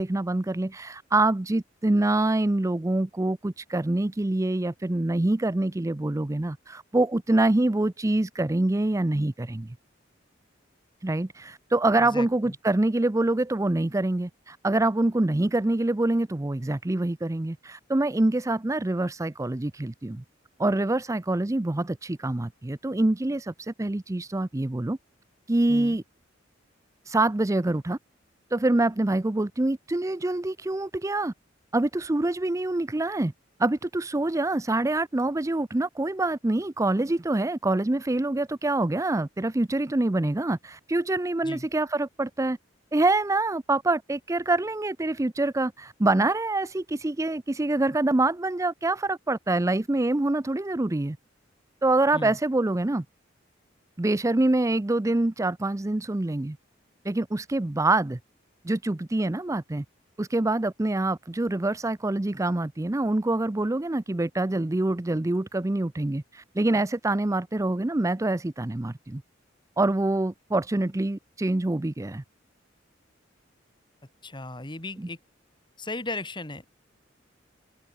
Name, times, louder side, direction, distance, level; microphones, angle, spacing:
voice 1, 0.0-9.8 11.0-20.2 20.6-25.0 25.5-26.0 27.1-28.0 28.5-31.3 31.7-33.3 33.6-42.6 42.9-51.2 51.8-53.0 54.0-56.6 57.0-58.2 58.6-59.8 60.2-69.2 69.8-72.2 75.0-75.1, right 2 dB, 15° right, 0.5 m, -25 dB
voice 2, 12.0-12.6 25.7-26.0 41.4-41.7 52.1-52.4 74.2-75.2 75.8-76.7, left 2 dB, 25° left, 2.9 m, -36 dB
head